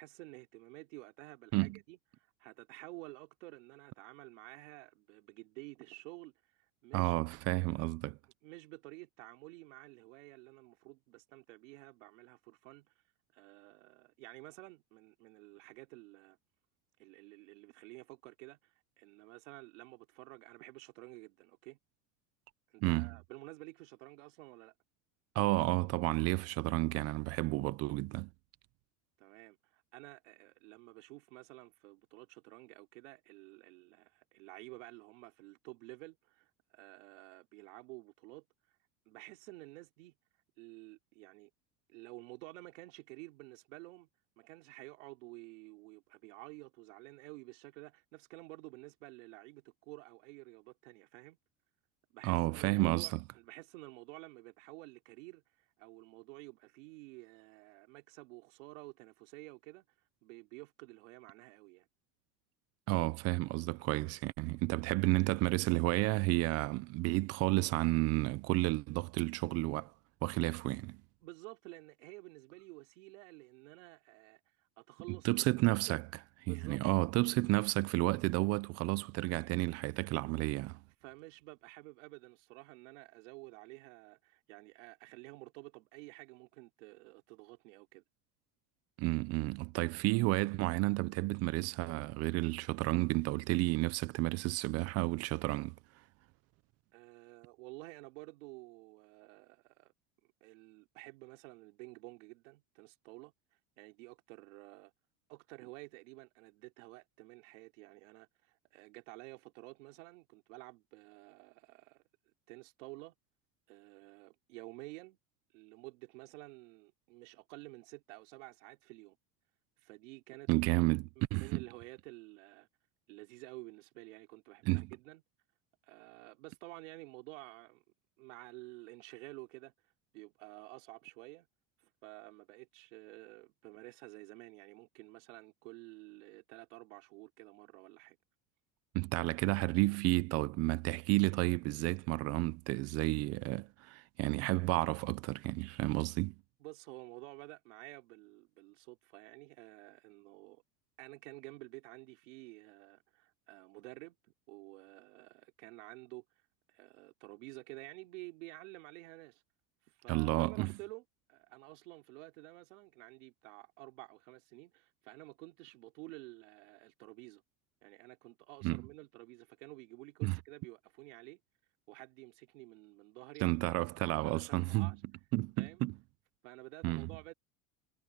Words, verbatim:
حاسس إن اهتماماتي وقتها إمم. بالحاجة دي هتتحول أكتر إن أنا أتعامل معاها ب بجدية الشغل، مش آه، فاهم قصدك. مش بطريقة تعاملي مع الهواية اللي أنا المفروض باستمتع بيها باعملها for fun. آآ، يعني مثلًا من من الحاجات ال ال ال ال اللي بتخلّيني أفكّر كده، إن مثلًا لمّا باتفرّج أنا باحب الشطرنج جدًا، أوكي؟ أنت إمم. بالمناسبة ليك في الشطرنج أصلًا والّا لأ؟ آه، آه، طبعًا ليّا في الشطرنج يعني أنا باحبه برضه جدًا. تمام. أنا آآ لمّا باشوف مثلًا في بطولات شطرنج أو كده ال ال اللعيبة بقى اللي هم في الtop level آآ بيلعبوا بطولات، باحس إن الناس دي ل يعني لو الموضوع ده ما كانش career بالنسبة لهم، ما كانش هيقعد وي ويبقى بيعيّط وزعلان أوي بالشكل ده. نفس الكلام برضه بالنسبة للعيبة الكورة أو أي رياضات تانية، فاهم؟ باحس آه، إن فاهم الموضوع قصدك. باحس إن الموضوع لمّا بيتحول لcareer أو الموضوع يبقى فيه آه، مكسب وخسارة وتنافسية وكده، بي بيفقد الهوية معناها أوي يعني. آه، فاهم قصدك كويس، يعني أنت بتحب إن أنت تمارس الهواية هي بعيد خالص عن كل الضغط الشغل و وخلافه يعني. بالضبط، لإن هي بالنسبة لي وسيلة لإن أنا آآ أتخلّص من تبسط التوتر. نفسك، يعني بالضبط. آه، تبسط نفسك في الوقت دوّة وخلاص وترجع تاني لحياتك العملية. فمش بابقى حابب أبدًا الصراحة إن أنا أزوّد عليها، يعني أ أخلّيها مرتبطة بأي حاجة ممكن ت تضغطني أو كده. إمم، إمم. طيب في هوايات معينة أنت بتحب تمارسها غير الشطرنج؟ أنت قُلت لي نِفْسك تمارس السباحة والشطرنج. آآ والله أنا برضه آآ ال باحب مثلًا البينج بونج جدًا، تنس الطاولة. يعني دي أكتر آه، أكتر هواية تقريبًا أنا اديتها وقت من حياتي. يعني أنا آآ جات عليَّ فترات مثلًا كنت بالعب تنس طاولة آآ يوميًا لمدة مثلًا مش أقل من ستة أو سبع ساعات في اليوم. فدي كانت جامد. م من الهوايات ال اللذيذة أوي بالنسبة لي، يعني كنت باحبها أنت جدًا. آآ بس طبعًا يعني الموضوع مع الانشغال وكده بيبقى أصعب شوية، فما بقيتش بامارسها زي زمان. يعني ممكن مثلًا كل تلاتة، أربع شهور كده مرّة والّا حاجة. أنت على كده حريف فيه، طيب ما تحكي لي طيب إزاي اتمرنت، إزاي آه، يعني حابب أعرف أكتر يعني، فاهم قصدي؟ بُص، هو الموضوع بدأ معايا بال بالصدفة يعني، آآ إنه أنا كان جنب البيت عندي في آآ مُدرِّب، وكان عنده آآ ترابيزة كده يعني بي بيعلّم عليها ناس. الله. فأنا رُحت له. آه، أنا أصلًا في الوقت ده مثلًا كان عندي بتاع أربع أو خمس سنين، فأنا ما كنتش باطول ال آه، الترابيزة. يعني أنا كنت أقصر مم. من الترابيزة، فكانوا بيجيبوا لي كرسي كده بيوقّفوني عليه، وحد يمسكني من من ضهري عشان عشان تعرف تلعب أصلا. علشان ما أقعش، فاهم؟ فأنا بدأت الموضوع مم.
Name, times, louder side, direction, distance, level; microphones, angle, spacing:
voice 1, 0.0-6.3 6.8-7.1 7.5-7.9 8.4-12.9 13.3-16.4 17.0-21.8 22.7-24.7 29.2-38.5 39.1-40.1 40.6-41.5 41.9-44.1 44.4-51.4 52.1-59.8 60.2-61.9 71.2-74.4 74.8-76.0 76.4-76.9 81.0-88.0 96.9-99.9 100.2-103.3 103.8-104.9 105.3-112.0 112.5-113.1 113.7-115.2 115.5-119.2 119.8-120.8 121.2-122.7 123.1-125.2 125.8-127.8 128.2-129.7 130.1-131.5 131.8-138.2 139.9-140.0 146.6-150.6 151.0-154.2 154.5-156.2 156.7-159.4 159.8-161.0 161.3-167.4 167.8-171.4 171.9-173.6 174.0-175.0 175.6-175.8 176.4-177.3, right 24 dB, 85° right, 4.4 m, -51 dB
voice 2, 6.9-8.2 22.8-23.1 25.4-28.3 52.2-53.1 62.9-69.9 70.2-71.0 75.2-76.1 76.5-80.8 89.0-95.8 120.5-121.6 124.6-124.9 138.9-146.3 160.1-160.7 168.6-168.8 170.2-170.4 173.4-174.9 175.3-175.9 176.8-177.1, right 21 dB, 40° right, 0.5 m, -31 dB
cardioid pair, 155°, 36 cm